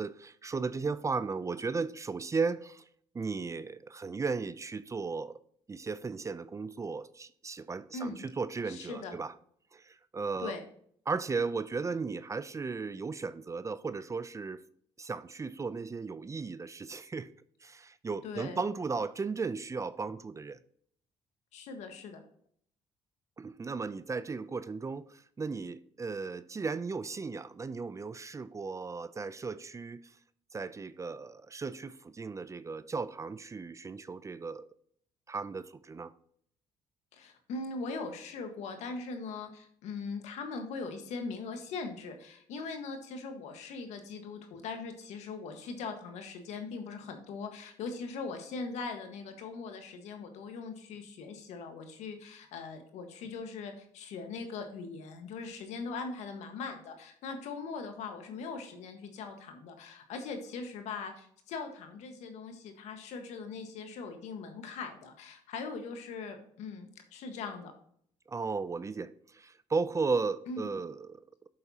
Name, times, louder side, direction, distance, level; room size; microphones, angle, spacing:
voice 1, 0.0-2.8 3.1-5.3 5.7-9.3 9.7-10.6 11.1-14.6 15.0-17.3 17.6-20.6 23.4-30.0 30.5-34.7 35.3-36.1 68.3-71.2, right 4 dB, 25° right, 0.5 m, -35 dB
voice 2, 7.9-8.2 8.7-9.2 10.4-10.6 18.2-18.6 21.5-22.2 37.1-67.7 70.5-70.7, left 4 dB, 75° left, 1.5 m, -40 dB
8.3 x 7.0 x 2.9 m
supercardioid pair, 70°, 12 cm